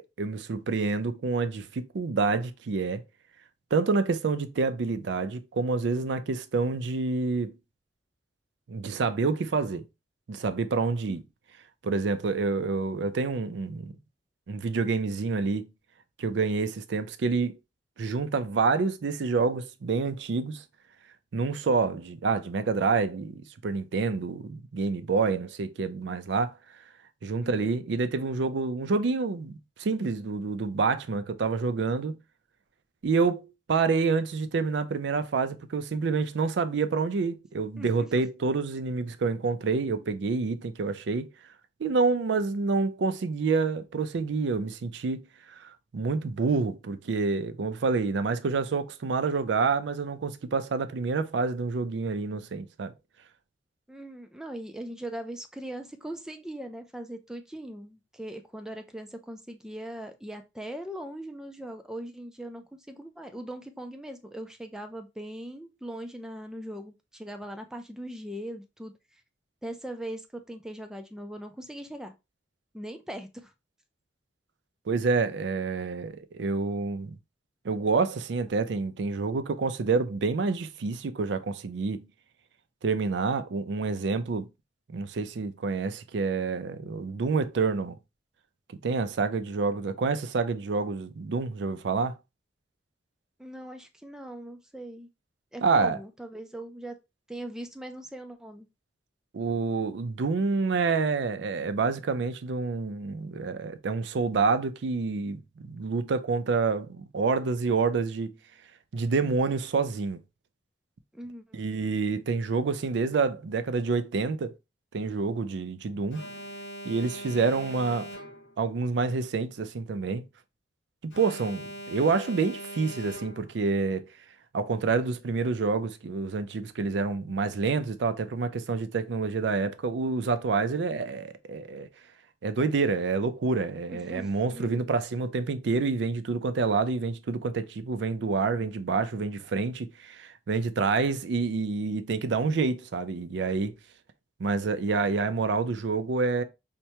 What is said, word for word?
eu me surpreendo com a dificuldade que é, tanto na questão de ter habilidade, como às vezes na questão de, de saber o que fazer, de saber para onde ir. Por exemplo, eu, eu, eu tenho um, um, um videogamezinho ali que eu ganhei esses tempos, que ele junta vários desses jogos bem antigos num só, de, ah, de Mega Drive, Super Nintendo, Game Boy, não sei o que mais lá, junta ali. E daí teve um jogo, um joguinho simples do, do, do Batman que eu tava jogando. E eu parei antes de terminar a primeira fase porque eu simplesmente não sabia pra onde ir. Eu derrotei todos os inimigos que eu encontrei, eu peguei item que eu achei e não, mas não conseguia prosseguir. Eu me senti muito burro porque, como eu falei, ainda mais que eu já sou acostumado a jogar, mas eu não consegui passar da primeira fase de um joguinho ali inocente, sabe? Hum, não, e a gente jogava isso criança e conseguia, né, fazer tudinho. Porque quando eu era criança eu conseguia ir até longe nos jogos. Hoje em dia eu não consigo mais. O Donkey Kong mesmo, eu chegava bem longe na, no jogo. Chegava lá na parte do gelo e tudo. Dessa vez que eu tentei jogar de novo, eu não consegui chegar. Nem perto. Pois é, é, eu, eu gosto assim até, tem, tem jogo que eu considero bem mais difícil que eu já consegui terminar. Um, um exemplo, não sei se conhece, que é o Doom Eternal, que tem a saga de jogos. Conhece a saga de jogos Doom? Já ouviu falar? Não, acho que não, não sei. É Ah, como? Talvez eu já tenha visto, mas não sei o nome. o Doom é, é, é basicamente de um, é, é um soldado que luta contra hordas e hordas de, de demônios sozinho. Uhum. E tem jogo assim desde a década de oitenta, tem jogo de, de Doom. E eles fizeram uma, alguns mais recentes assim também. Que, pô, são, eu acho bem difíceis assim, porque ao contrário dos primeiros jogos, que, os antigos que eles eram mais lentos e tal, até por uma questão de tecnologia da época, os atuais ele é, é, é doideira, é loucura, é, é monstro vindo pra cima o tempo inteiro e vem de tudo quanto é lado e vem de tudo quanto é tipo, vem do ar, vem de baixo, vem de frente, vem de trás e, e- e tem que dar um jeito, sabe? E aí, mas a- e a, e a moral do jogo é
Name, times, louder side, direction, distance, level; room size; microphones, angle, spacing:
voice 1, 0.2-3.0 3.7-7.6 8.7-9.8 10.3-11.2 11.8-13.9 14.5-15.7 16.2-17.6 18.0-20.6 21.3-26.5 27.2-32.2 33.0-41.3 41.8-45.2 45.5-52.9 74.9-77.2 77.6-82.1 82.8-84.5 84.9-88.0 88.8-92.2 95.6-96.0 99.3-108.4 108.9-110.2 111.5-114.5 114.9-116.2 116.8-118.1 118.6-120.2 121.0-124.1 124.5-131.9 132.4-143.7 144.4-146.4, right 4 dB, 75° right, 0.4 m, -28 dB
voice 2, 27.4-27.7 37.8-38.2 53.9-68.9 69.6-72.1 72.7-73.5 93.4-95.1 95.5-96.9 97.3-98.7 111.1-111.6 133.9-134.8, right 1 dB, 5° right, 0.4 m, -40 dB
Alarm, 116.1-118.7 121.1-123.7, equal, 85° left, 1.0 m, -41 dB
4.5 x 2.1 x 2.8 m
head